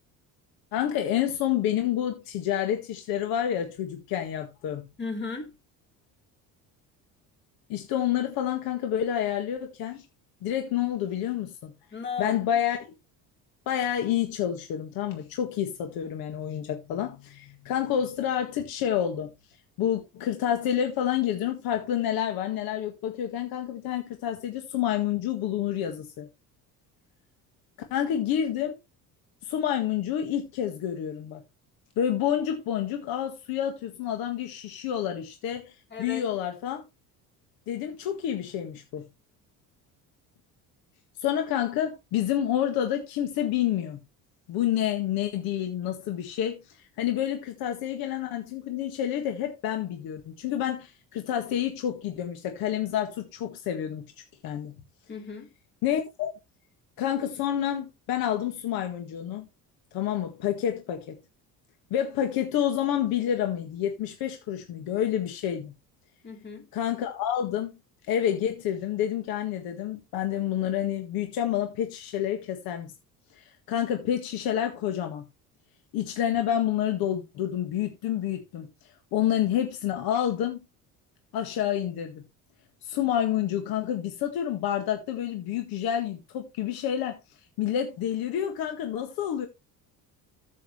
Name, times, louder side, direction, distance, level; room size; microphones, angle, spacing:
voice 1, 0.7-4.9 7.7-10.1 10.4-11.7 12.2-12.8 13.7-19.3 19.8-26.3 27.9-28.8 29.4-31.4 32.0-36.8 37.7-39.1 41.2-44.0 44.5-54.0 54.4-54.7 55.8-56.3 57.0-59.5 59.9-61.2 61.9-65.7 66.7-67.7 68.1-72.9 73.3-75.2 75.9-80.6 81.3-82.2 82.8-87.2 87.6-89.5, left 10 dB, 75° left, 1.8 m, -28 dB
voice 2, 5.0-5.6 11.9-12.6 35.9-36.2 55.1-55.5 66.2-66.7, left 4 dB, 30° left, 3.7 m, -35 dB
13.5 x 6.4 x 3.3 m
cardioid pair, 125°, 36 cm